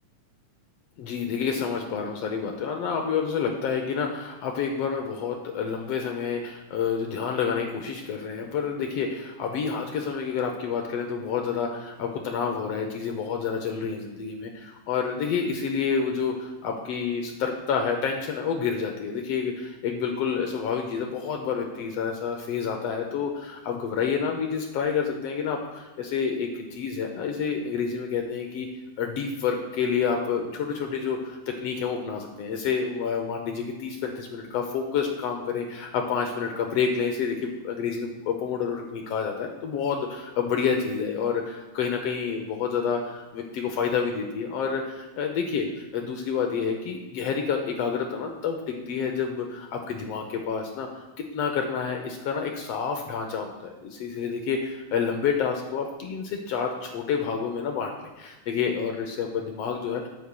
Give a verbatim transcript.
जी, देखिए समझ पा रहा हूँ सारी बातें और ना आपकी बातों से लगता है कि ना आप एक बार में बहुत लंबे समय अ, जो ध्यान लगाने की कोशिश कर रहे हैं। पर देखिए अभी आज के समय की अगर आपकी बात करें तो बहुत ज़्यादा आपको तनाव हो रहा है, चीज़ें बहुत ज़्यादा चल रही हैं ज़िंदगी में और देखिए इसीलिए वो जो आपकी सतर्कता है, टेंशन है वो गिर जाती है। देखिए एक बिल्कुल स्वाभाविक चीज़ है, बहुत बार व्यक्ति के साथ ऐसा फ़ेज़ आता है तो आप घबराइए ना, आप ये चीज़ ट्राई कर सकते हैं कि ना आप जैसे एक चीज़ है ना, जिसे अंग्रेज़ी में कहते हैं कि अ, डीप वर्क के लिए आप छोटे-छोटे जो तकनीक है वो अपना सकते हैं। जैसे म मान लीजिए कि तीस पैंतीस मिनट का फ़ोकस्ड काम करें, आप पाँच मिनट का ब्रेक लें, इसे देखिए अंग्रेज़ी में पोमोडोरो टेक्निक कहा जाता है। तो बहुत अ, बढ़िया चीज़ है और कहीं न कहीं बहुत ज़्यादा व्यक्ति को फ़ायदा भी देती है। और अ, देखिए अ, दूसरी बात ये है कि गहरी का एकाग्रता ना तब टिकती है जब आपके दिमाग के पास ना कितना करना है इसका ना एक साफ ढाँचा होता है। इसी से देखिए अ, लंबे टास्क को आप तीन से चार छोटे भागों में ना बाँट लें। देखिए और इससे आपका दिमाग जो है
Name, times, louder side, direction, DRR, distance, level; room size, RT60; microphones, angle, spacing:
voice 1, 1.0-28.7 29.0-60.1, left 6 dB, 90° left, 3 dB, 1.3 m, -29 dB
12.0 x 8.1 x 2.2 m, 1.1 s
omnidirectional pair, 3.5 m